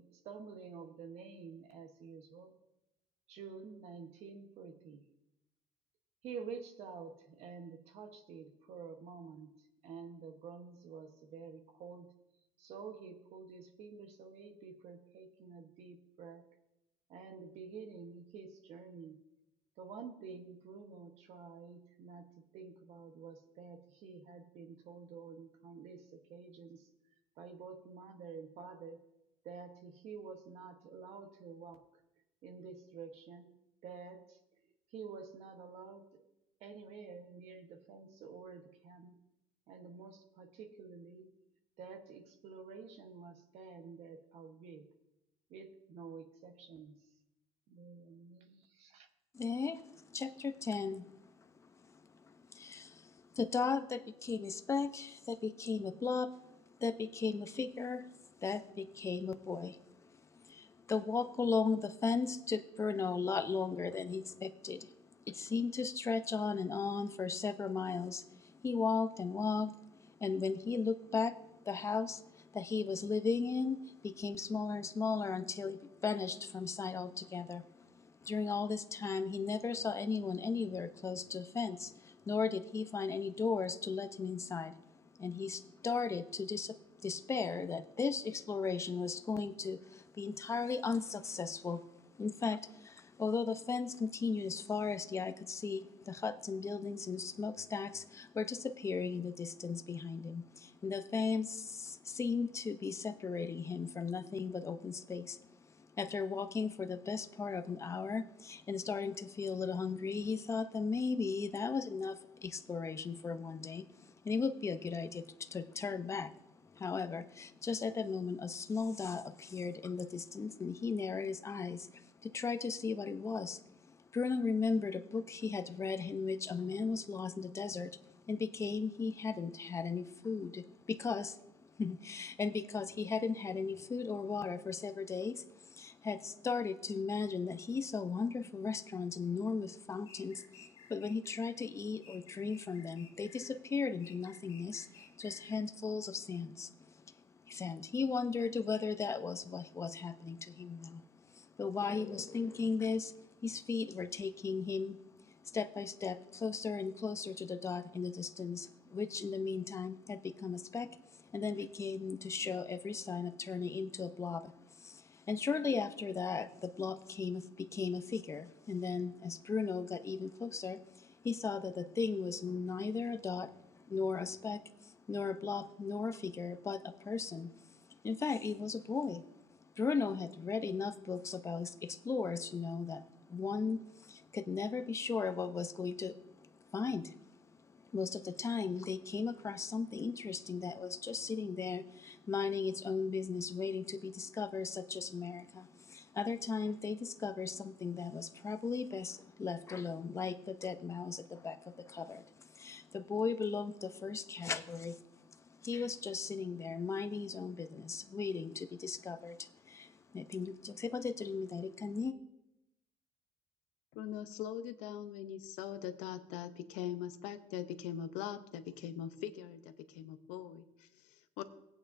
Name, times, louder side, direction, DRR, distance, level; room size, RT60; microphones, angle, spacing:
voice 1, 0.0-2.5 3.3-5.0 6.2-12.1 12.6-16.5 17.1-19.2 19.8-26.9 27.4-29.0 29.4-31.8 32.4-33.5 33.8-34.4 34.9-36.2 36.6-39.2 39.7-41.3 41.8-44.9 45.5-47.1 47.7-49.1, right 5 dB, 70° right, 6 dB, 1.1 m, -50 dB
voice 2, 49.3-51.1 52.3-56.4 56.8-58.1 58.4-64.9 65.3-69.8 70.2-71.4 71.6-77.9 78.2-84.8 85.1-91.8 92.2-105.4 106.0-116.3 116.7-123.6 124.1-128.0 128.3-131.4 131.8-146.7 147.5-151.0 151.3-153.1 153.4-155.0 155.4-161.0 161.3-173.5 173.9-179.3 179.8-187.2 187.9-205.0 205.3-205.4 205.6-212.1, left 5 dB, 25° left, 9 dB, 0.7 m, -37 dB
sound 1, 140.1-141.5 142.0-143.6 144.0-145.6, left 7 dB, 55° left, 2.2 m, -57 dB
voice 3, 213.9-221.4, left 10 dB, 90° left, 11 dB, 0.7 m, -42 dB
17.0 x 8.8 x 2.6 m, 0.88 s
cardioid pair, 110°, 12 cm